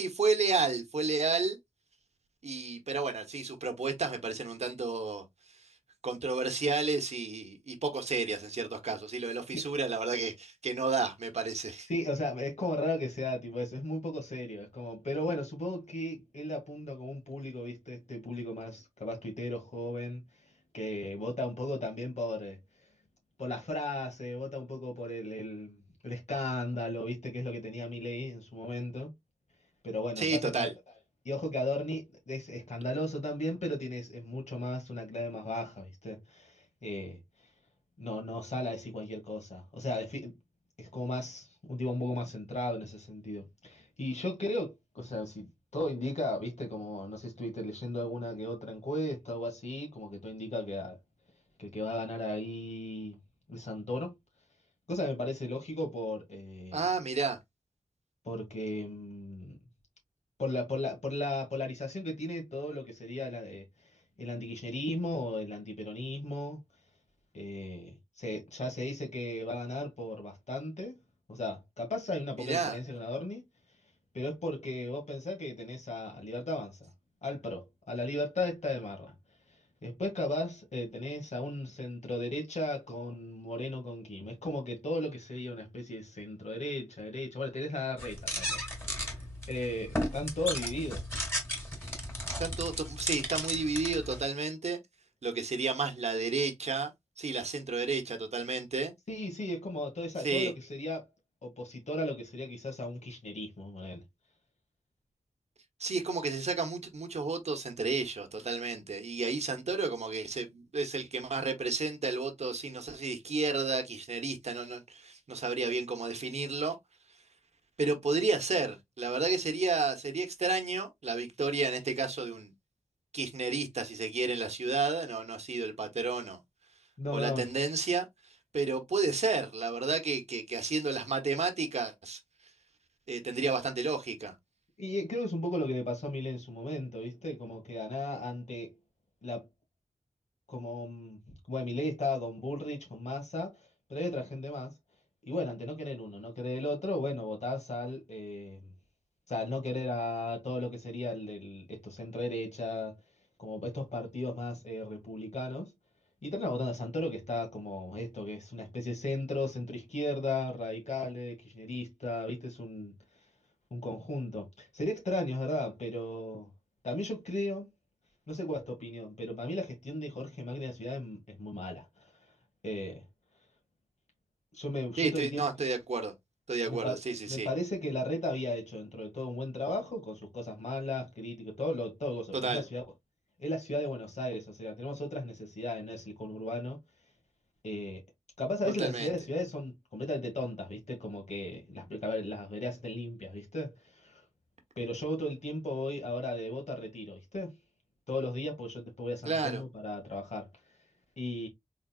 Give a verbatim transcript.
fue leal, fue leal. Y, pero bueno, sí, sus propuestas me parecen un tanto controversiales y, y poco serias en ciertos casos. Y lo de los fisuras, la verdad que, que no da, me parece. Sí, o sea, es como raro que sea tipo eso, es muy poco serio. Es como, pero bueno, supongo que él apunta como un público, viste, este público más capaz tuitero, joven, que vota un poco también por, eh, por la frase, vota un poco por el, el, el escándalo, viste, que es lo que tenía Milei en su momento. Pero bueno, Sí, pasa que. total. Y ojo que Adorni es escandaloso también, pero tiene es, es mucho más, una clave más baja, ¿viste? Eh, no, no sale a decir cualquier cosa. O sea, defi- es como más, un tipo un poco más centrado en ese sentido. Y yo creo, o sea, si todo indica, ¿viste? Como, no sé si estuviste leyendo alguna que otra encuesta o algo así, como que todo indica que, a- que el que va a ganar ahí es Santoro. Cosa que me parece lógico por, eh, Ah, mirá. porque... mm, por la, por la, por la polarización que tiene todo lo que sería la de- el antikirchnerismo o el antiperonismo. Eh, se, ya se dice que va a ganar por bastante. O sea, capaz hay una poca Mirá. diferencia con Adorni, pero es porque vos pensás que tenés a, a Libertad Avanza, al PRO, a la Libertad esta de Marra. Después capaz eh, tenés a un centro-derecha con Moreno con Kim. Es como que todo lo que sería una especie de centro-derecha, derecha. Bueno, tenés a la reta también. Eh, están todos divididos. Están todos, to- sí, está muy dividido totalmente. Lo que sería más la derecha, sí, la centro derecha totalmente. Sí, sí, es como todo, esa, todo lo que Sí, sería opositor a lo que sería quizás a un kirchnerismo, ponele. sí, es como que se sacan much- muchos votos entre ellos, totalmente. Y ahí Santoro como que se- es el que más representa el voto, sí, no sé si de izquierda, kirchnerista, no, no, no sabría bien cómo definirlo. Pero podría ser. La verdad que sería, sería extraño la victoria en este caso de un kirchnerista, si se quiere, en la ciudad. No, no ha sido el patrono o No, la no. tendencia, pero puede ser. La verdad que, que- que haciendo las matemáticas eh, tendría bastante lógica. Y eh, creo que es un poco lo que le pasó a Milei en su momento, ¿viste? Como que ganaba ante la... Como... mm, Bueno, Milei estaba con Bullrich, con Massa, pero hay otra gente más. Y bueno, ante no querer uno, no querer el otro, bueno, votás al... eh, O sea, al no querer a todo lo que sería el, el- estos centro-derecha, como estos partidos más eh, republicanos. Y termina votando a Santoro, que está como esto, que es una especie de centro, centro-izquierda, radicales, kirchnerista, ¿viste? Es un un conjunto. Sería extraño, es verdad, pero también yo creo, no sé cuál es tu opinión, pero para mí la gestión de Jorge Macri en la ciudad es, es muy mala. Eh, yo me, Sí, yo todo el estoy, no, tiempo, estoy de acuerdo. Estoy de me, acuerdo, pa- sí, sí, me sí. parece que la Reta había hecho dentro de todo un buen trabajo, con sus cosas malas, críticas, todo lo, todo eso, pero es la Total. ciudad, es la ciudad de Buenos Aires, o sea, tenemos otras necesidades, no es el conurbano. Eh, capaz a veces las ciudades, Totalmente. ciudades son completamente tontas, ¿viste? Como que las, las veredas estén limpias, ¿viste? Pero yo todo el tiempo voy ahora de Bota a Retiro, ¿viste? Todos los días, porque yo después voy a San Telmo Claro. para trabajar.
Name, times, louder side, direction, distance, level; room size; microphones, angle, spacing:
voice 1, 0.0-1.6 2.4-5.2 6.0-11.9 30.2-30.7 56.7-57.4 72.4-72.8 92.4-94.8 95.2-96.9 97.2-98.9 100.2-100.5 105.8-116.7 117.8-122.5 123.1-126.4 127.1-128.0 128.5-132.2 133.1-134.3 175.0-176.1 176.5-177.5 182.3-182.6 188.8-189.1 199.3-199.6, right 4 dB, 70° right, 1.0 m, -32 dB
voice 2, 11.9-20.2 20.7-22.6 23.4-29.1 29.8-30.7 31.3-37.2 38.0-40.3 40.8-51.0 51.6-53.2 53.5-54.1 54.9-56.9 58.2-59.6 60.4-63.6 64.2-66.6 67.3-71.0 71.3-73.4 74.1-76.9 77.2-79.1 79.8-88.6 88.9-91.0 99.1-101.1 101.4-104.0 127.0-127.5 134.8-138.7 139.2-139.4 140.5-143.5 143.9-144.7 145.3-148.6 149.3-153.0 153.4-155.7 156.2-162.9 163.7-166.5 166.8-167.7 168.3-171.8 172.6-173.0 174.5-175.5 176.7-177.0 177.3-182.9 183.4-186.8 187.6-188.0 188.4-194.2 194.8-197.5 198.1-200.5 201.2-201.5, left 1 dB, 75° left, 2.0 m, -36 dB
sound 1, 88.0-94.2, equal, 20° left, 2.4 m, -35 dB
3.9 x 3.8 x 2.3 m
wide cardioid pair, 75°, 12 cm